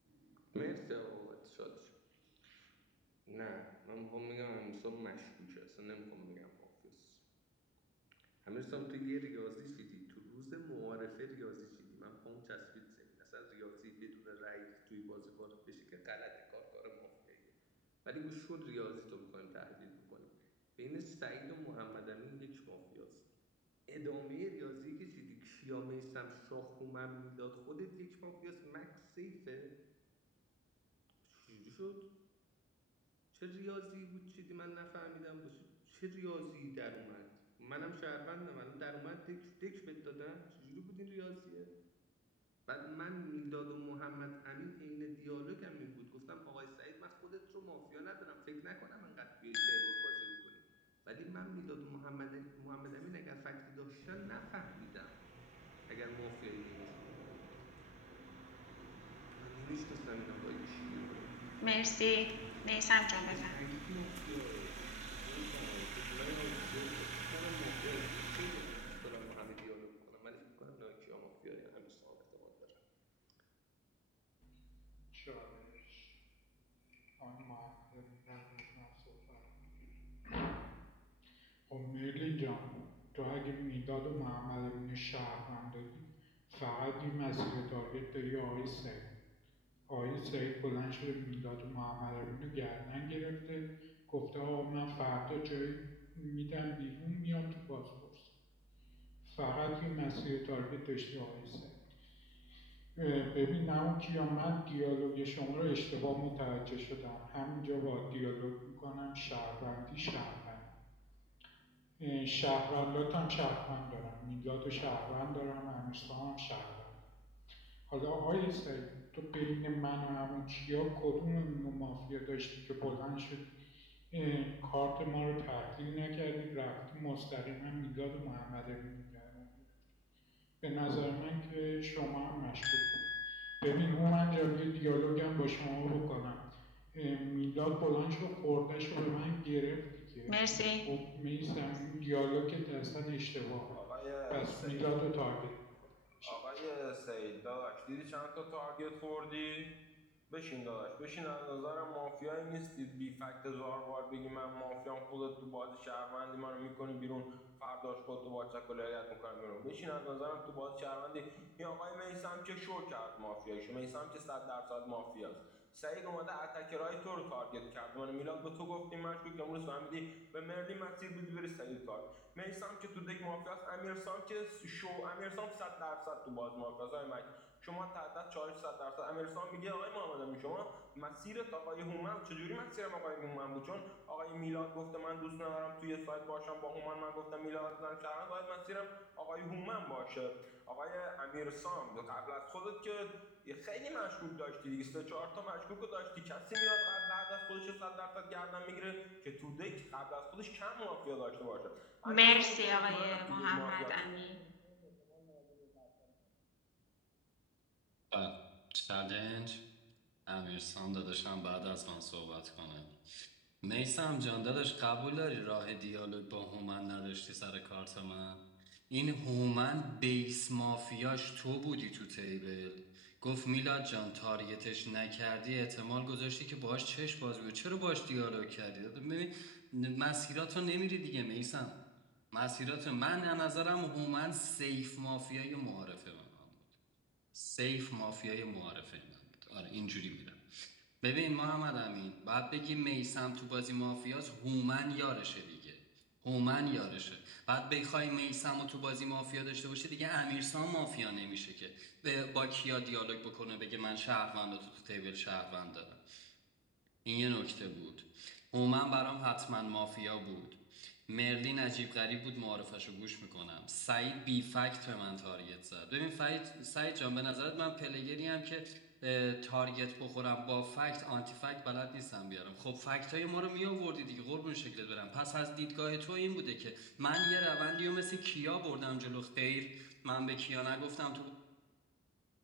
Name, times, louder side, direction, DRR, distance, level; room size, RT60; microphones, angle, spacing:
voice 1, 0.1-2.8 3.3-7.2 8.4-17.5 18.1-20.3 20.8-23.1 23.9-29.7 31.3-32.1 33.3-37.3 37.6-41.7 42.7-50.6 51.1-55.1 55.9-57.2 59.4-61.4 62.5-62.6 63.2-72.5, right 2 dB, 65° right, 6 dB, 1.0 m, -49 dB
voice 2, 49.5-50.4 61.6-62.3 62.6-63.5 132.6-133.7 140.3-140.9 196.5-197.6 202.1-204.3 277.1-278.2, left 6 dB, 60° left, 9 dB, 0.6 m, -34 dB
sound 1, 54.0-69.6, right 4 dB, 35° right, 0.6 m, -48 dB
voice 3, 75.1-76.1 77.2-78.9 79.3-80.7 81.4-82.8 83.1-86.0 86.5-89.0 89.9-93.6 94.1-95.8 96.1-98.3 99.2-101.7 102.0-102.1 102.4-110.7 112.0-116.9 117.5-117.6 117.9-118.9 119.1-129.6 130.6-132.6 133.6-136.6 136.9-139.8 140.1-140.3 140.9-143.8 144.3-145.5 146.2-146.3, equal, 30° left, 1 dB, 1.2 m, -40 dB
voice 4, 143.7-144.9 146.2-149.7 150.3-205.9, equal, 5° left, 1 dB, 1.0 m, -46 dB
voice 5, 208.7-209.6 210.3-213.3 213.6-218.4 218.9-231.7 232.3-236.5 237.3-240.7 241.0-245.8 246.2-256.3 257.1-281.3, right 4 dB, 80° right, 9 dB, 0.6 m, -39 dB
13.0 x 4.8 x 4.3 m, 1.1 s
head